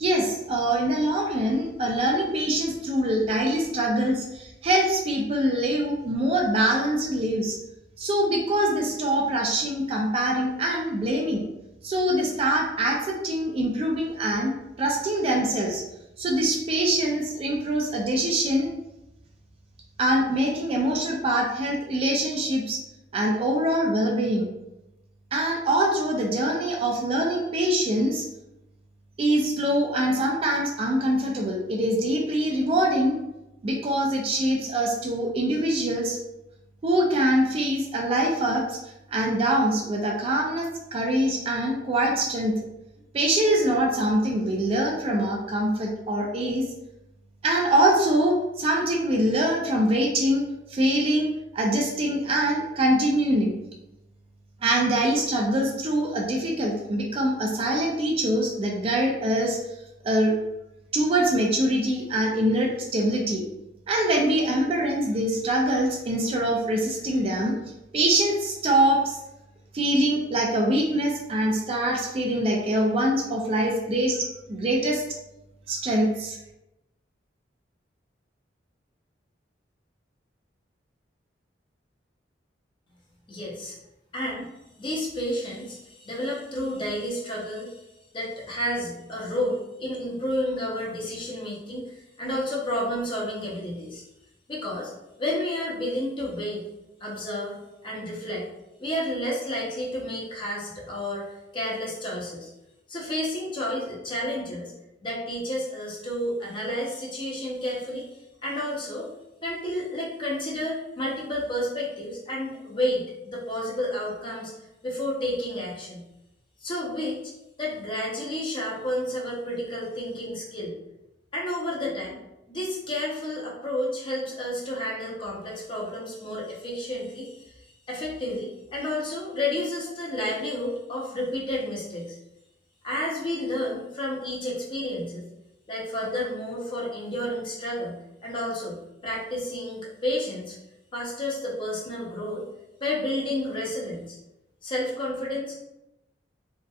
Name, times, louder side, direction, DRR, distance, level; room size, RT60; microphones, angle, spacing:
voice 1, 0.0-7.6 8.0-11.5 11.8-14.5 14.8-15.8 16.2-18.7 20.0-22.8 23.1-24.5 25.3-28.3 29.2-33.2 33.6-36.2 36.8-38.8 39.1-42.5 43.1-46.7 47.4-53.5 54.6-59.6 60.0-60.3 60.9-63.4 63.9-67.6 67.9-69.2 69.7-75.0 75.7-76.4, right 1 dB, 30° right, 1 dB, 0.3 m, -24 dB
voice 2, 83.3-83.8 84.1-84.5 84.8-87.8 88.1-94.0 94.5-94.9 95.2-96.6 97.0-98.5 98.8-102.5 102.9-104.7 105.0-109.1 109.4-114.5 114.8-116.0 116.6-117.2 117.6-120.7 121.3-122.2 122.5-132.2 132.8-135.2 135.7-138.8 139.0-140.6 140.9-142.4 142.8-144.2 144.6-145.6, left 1 dB, 25° left, -4 dB, 0.6 m, -31 dB
2.7 x 2.1 x 2.3 m, 0.92 s
head